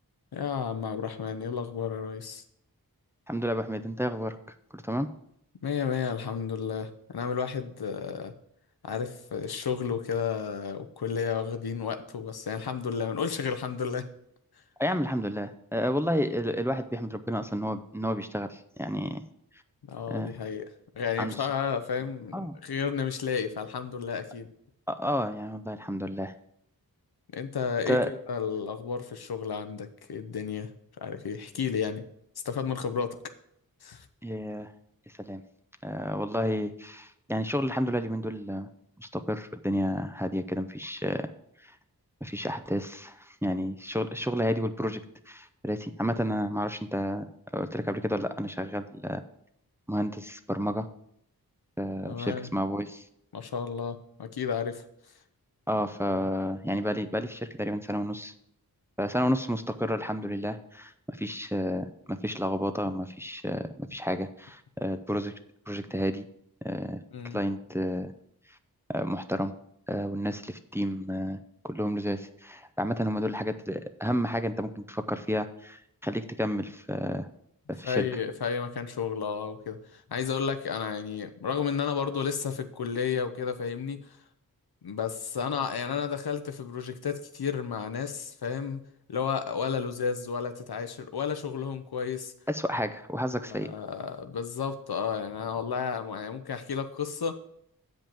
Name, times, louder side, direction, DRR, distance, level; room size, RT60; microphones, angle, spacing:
voice 1, 0.3-2.4 5.6-8.3 8.8-14.1 19.9-20.7 20.9-24.5 27.3-30.7 31.0-32.0 32.4-33.2 33.8-34.1 52.0-52.5 53.3-54.8 67.1-67.4 77.8-84.2 84.8-88.8 89.1-92.3 93.3-97.4, left 6 dB, 80° left, 9 dB, 0.8 m, -32 dB
voice 2, 3.3-4.4 4.7-5.1 14.8-19.2 20.1-20.3 21.2-21.5 22.3-22.5 24.9-26.3 27.9-28.1 34.2-34.7 35.2-35.4 35.8-38.7 39.0-41.3 42.2-47.3 47.5-49.2 49.9-50.9 51.8-53.0 55.7-58.3 59.0-65.3 65.7-66.2 66.6-67.0 67.3-68.1 68.9-69.5 69.9-71.4 71.6-77.3 77.7-78.0 92.5-93.7, equal, 5° right, 9 dB, 0.5 m, -31 dB
7.6 x 5.3 x 7.0 m, 0.73 s
wide cardioid pair, 60°, 37 cm